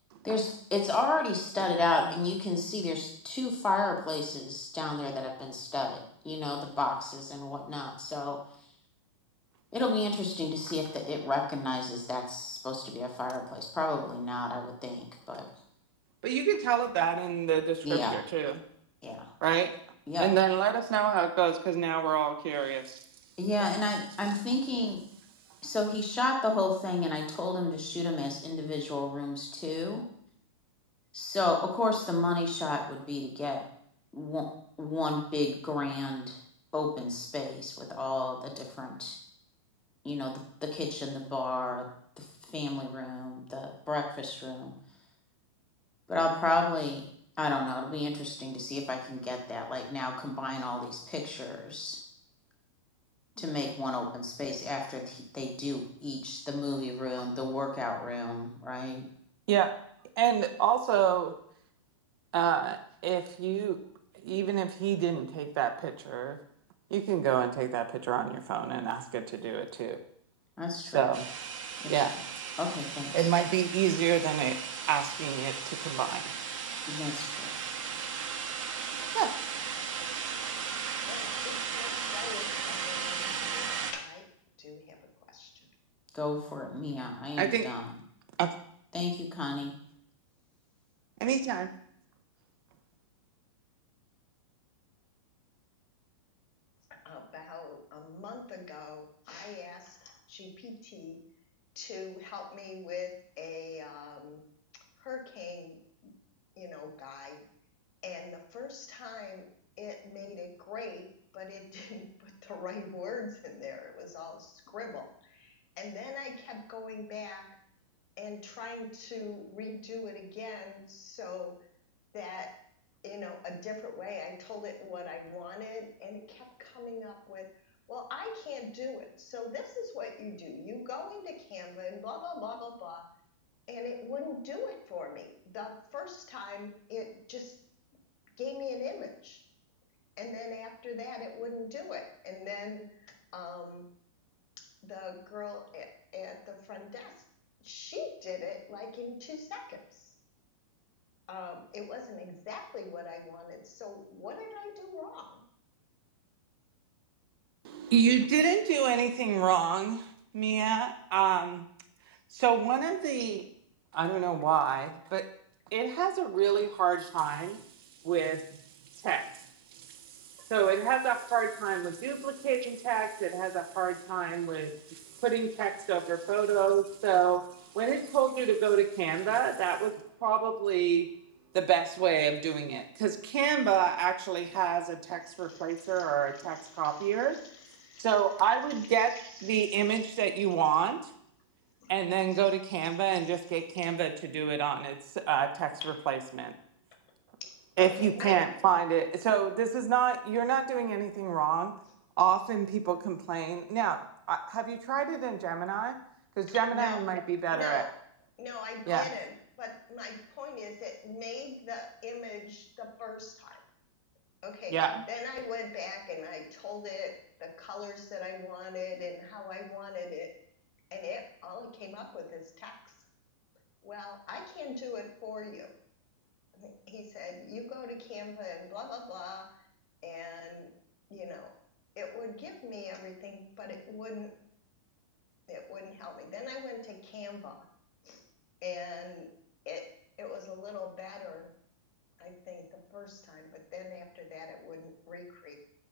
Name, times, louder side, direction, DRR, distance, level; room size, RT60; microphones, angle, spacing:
voice 1, 0.2-8.4 9.7-15.4 17.8-18.1 19.0-19.3 20.1-20.3 23.4-25.0 25.6-30.0 31.1-33.6 34.1-34.5 34.8-36.4 36.7-39.2 40.0-41.9 42.2-44.7 46.1-47.1 47.4-52.0 53.4-59.0 70.6-71.1 71.8-72.0 72.6-73.3 76.9-77.5 86.1-87.9 88.9-89.7, left 2 dB, 5° left, 2 dB, 1.0 m, -32 dB
voice 2, 16.2-18.6 19.4-19.7 20.2-23.0 24.8-24.9 59.5-59.7 60.2-61.3 62.3-63.8 64.2-66.4 66.9-70.0 70.8-71.3 71.9-72.1 73.1-74.6 74.9-76.2 79.1-79.3 87.4-87.7 88.4-88.5 91.2-91.7 157.6-161.7 162.3-163.5 163.9-165.3 165.7-167.6 168.0-168.4 169.0-169.3 169.7-170.0 170.5-177.5 177.7-181.1 181.5-187.4 188.0-191.0 191.9-195.7 196.1-196.5 197.8-201.7 202.2-204.0 204.3-206.0 206.4-207.8 208.9-209.1 214.7-215.0, right 10 dB, 45° right, 8 dB, 0.7 m, -28 dB
sound 1, 71.1-83.9, right 6 dB, 75° right, 1.5 m, -36 dB
voice 3, 81.1-84.2 84.6-85.0 85.3-85.7 96.9-101.2 101.7-104.4 105.0-106.1 106.6-107.4 108.0-109.5 109.8-111.1 111.3-117.5 118.2-121.6 122.1-122.6 123.0-127.5 127.9-133.1 133.7-137.5 138.4-139.4 140.2-143.8 144.6-147.2 147.6-150.1 151.3-155.4 185.2-188.2 188.7-188.9 189.4-190.0 191.8-191.9 192.3-192.4 193.2-193.3 195.8-196.0 197.4-197.5 197.8-198.4 206.5-207.0 207.5-207.9 208.4-213.6 214.4-214.8 215.1-220.3 220.9-222.9 223.8-225.7 226.5-229.5 230.0-230.7 231.1-231.5 232.0-234.3 235.5-237.7 238.0-238.2 238.6-239.3 239.6-239.9 240.2-241.5 242.2-245.5, left 6 dB, 35° left, 5 dB, 1.7 m, -42 dB
8.1 x 4.6 x 6.4 m, 0.63 s
supercardioid pair, 165°, 17 cm